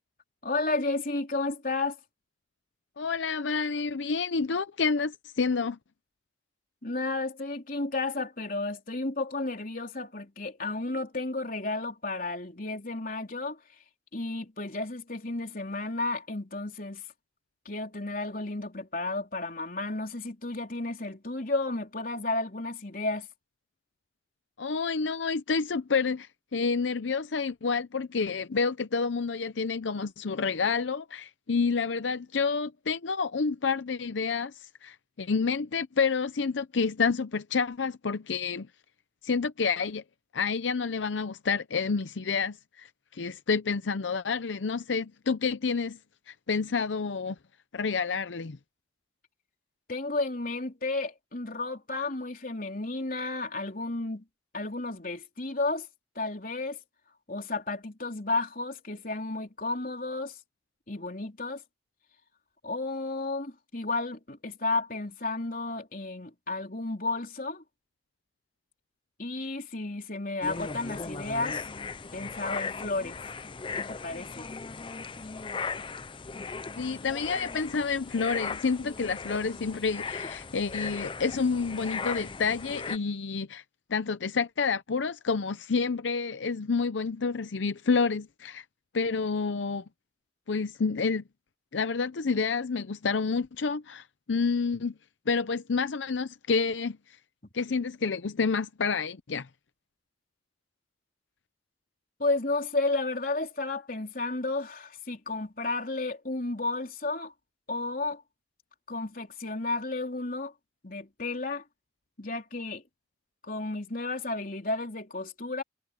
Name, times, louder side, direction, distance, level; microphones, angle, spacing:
voice 1, 0.4-2.0 6.8-13.6 14.1-17.1 17.7-23.3 49.9-54.2 54.5-55.9 56.2-56.8 57.3-60.4 60.9-61.6 62.6-67.6 69.2-71.6 72.1-73.2 73.8-74.5 102.2-107.3 107.7-108.2 108.9-110.5 110.8-111.6 112.2-112.8 113.4-115.6, left 2 dB, 50° left, 3.7 m, -32 dB
voice 2, 3.0-5.8 24.6-38.7 39.2-40.0 40.3-46.0 46.3-47.4 47.7-48.6 76.8-83.6 83.9-88.6 88.9-89.8 90.5-91.2 91.7-94.9 95.3-97.2 97.5-99.5, left 5 dB, 90° left, 0.7 m, -29 dB
sound 1, 70.4-83.0, left 4 dB, 25° left, 0.5 m, -37 dB
head